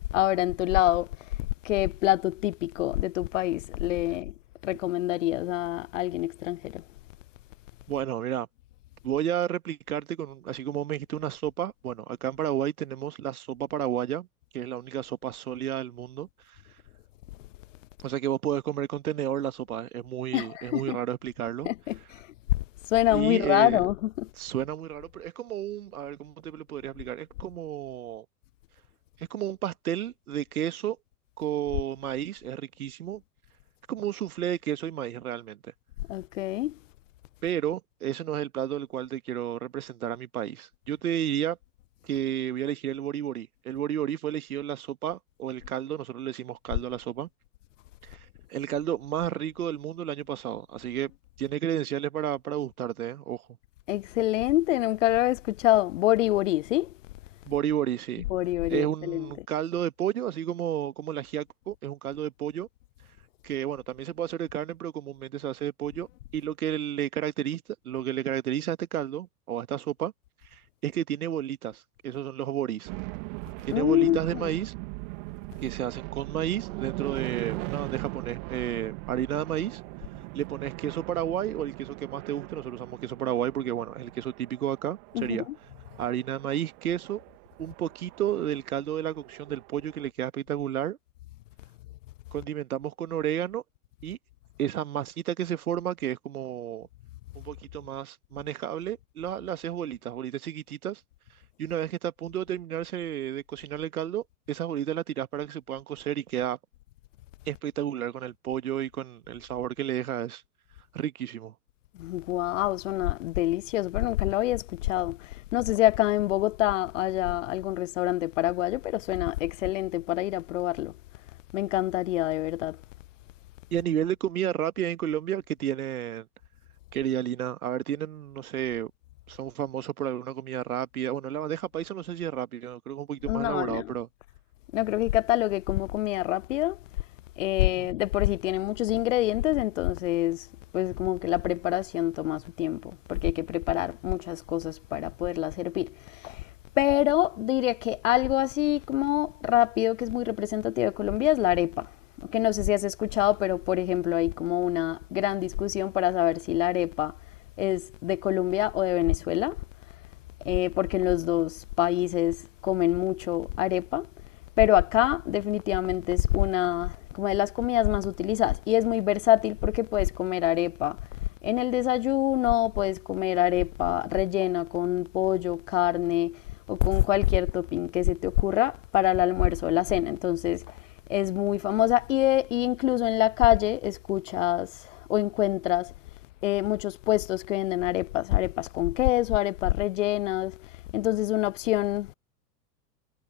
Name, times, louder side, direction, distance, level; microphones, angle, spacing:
voice 1, 0.1-1.1 1.4-4.3 4.6-6.8 20.3-21.0 21.6-22.6 22.9-24.3 36.1-36.7 53.9-56.9 58.2-59.5 73.7-74.5 85.1-85.6 112.0-120.9 121.5-122.8 133.3-133.9 134.7-136.8 137.4-140.5 140.7-146.4 146.8-151.9 152.2-157.1 157.6-159.6 160.4-164.1 164.6-171.0 171.4-176.4 176.7-180.7 181.1-185.9 186.4-190.7 190.9-192.1, left 15 dB, 55° left, 0.6 m, -26 dB
voice 2, 7.9-8.5 9.0-14.3 14.5-16.6 18.0-21.7 23.1-23.8 24.4-28.2 29.3-31.0 31.4-33.2 33.9-35.6 37.4-41.6 42.0-47.3 48.0-51.1 51.4-53.4 57.4-58.3 58.7-62.7 63.4-66.1 66.3-70.1 70.5-72.9 73.7-74.7 75.6-79.8 80.3-85.5 86.0-87.2 87.6-91.0 92.3-93.6 94.0-94.2 94.6-96.9 97.3-101.0 101.6-106.6 107.5-110.4 110.9-111.5 123.7-126.3 126.9-128.9 129.3-134.1 137.6-137.9, right 10 dB, 65° right, 1.5 m, -31 dB
sound 1, 72.8-90.1, right 37 dB, 45° right, 1.9 m, -40 dB
figure-of-eight pair, 90°, 47 cm